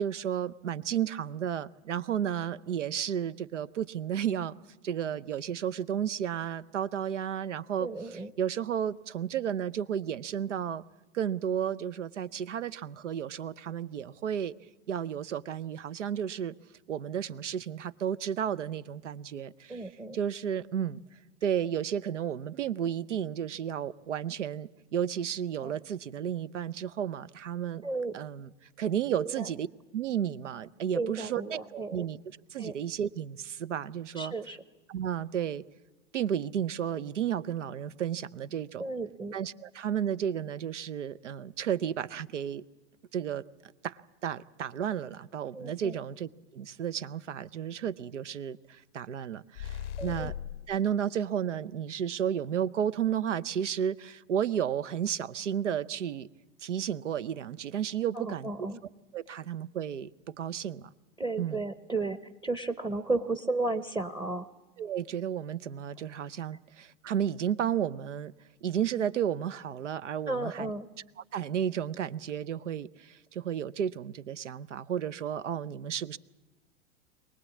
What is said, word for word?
就是说蛮经常的，然后呢，也是这个不停地要这个有一些收拾东西啊，叨叨呀，然嗯后嗯嗯。有时候从这个呢，就会衍生到更多，就是说在其他的场合，有时候他们也会要有所干预，好像就是我们的什么事情他都知道的那种感觉。嗯嗯。就是嗯，对，有些可能我们并不一定就是要完全尤其是有了自己的另一半之后嘛，他们，嗯。嗯，肯定有明白。自己的秘密嘛，也不明是说那白明白，种秘密，嗯，就是自己的一嗯。些隐私吧，就是说是是。啊，对，并不一定说一定要跟老人分享的这种。嗯嗯。但是呢，他们的这个呢，就是，呃，彻底把它给这个打打打乱了啦，把我们的这嗯嗯。种这隐私的想法就是彻底就是打乱了。那嗯嗯。但弄到最后呢，你是说有没有沟通的话，其实我有很小心地去提醒过一两句，但是又不敢哦哦多说，哦。因为怕他们会不高兴嘛。嗯。对对对，就是可能会胡思乱想。对，觉得我们怎么就是好像他们已经帮我们已经是在对我们好了，而我们还嗯嗯。好歹那种感觉，就会就会有这种这个想法，或者说，哦，你们是不是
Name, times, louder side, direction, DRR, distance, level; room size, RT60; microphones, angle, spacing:
voice 1, 0.0-4.5 4.8-10.8 11.1-14.5 14.9-16.5 16.9-21.0 21.4-27.8 28.1-28.5 28.8-29.7 29.9-32.2 32.5-34.3 34.9-35.6 36.1-38.8 39.3-42.6 43.1-50.3 50.7-56.3 56.6-58.5 59.1-60.1 60.4-60.9 61.4-61.6 64.8-68.3 68.6-70.7 71.3-76.2, right 9 dB, 85° right, 16 dB, 0.8 m, -32 dB
voice 2, 7.8-8.3 19.7-20.2 25.6-25.7 27.8-28.2 29.2-29.5 30.9-32.1 32.6-32.7 34.1-34.6 38.8-39.4 45.5-46.0 50.0-50.3 58.1-58.8 61.2-64.5 70.3-70.9, right 3 dB, 10° right, 9 dB, 0.8 m, -33 dB
Improvized Reaper Horn, 49.5-50.8, left 10 dB, 75° left, 0.7 m, -38 dB
23.5 x 19.0 x 8.4 m, 1.1 s
hypercardioid pair, 95°, 35 cm